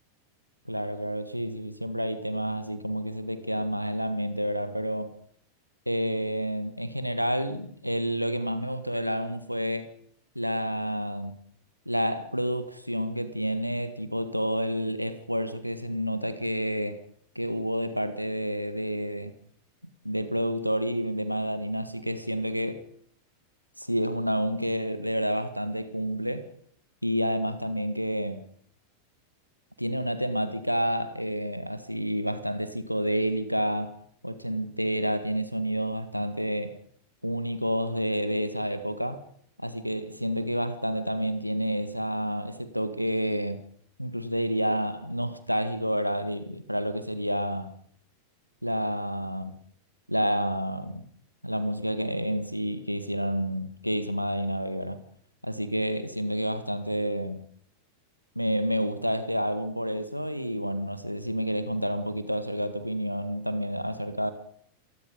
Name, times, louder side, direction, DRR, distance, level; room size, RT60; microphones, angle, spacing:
voice 1, 0.7-5.2 5.9-9.9 10.4-11.4 11.9-17.0 17.4-19.3 20.1-22.8 23.8-26.5 27.0-28.4 29.8-33.9 34.2-36.7 37.2-39.2 39.6-43.6 44.0-47.7 48.6-49.5 50.1-51.0 51.4-55.0 55.4-57.4 58.4-64.3, equal, 90° right, 11 dB, 1.8 m, -29 dB
28.0 x 19.0 x 5.3 m, 0.64 s
figure-of-eight pair, 90°, 0 cm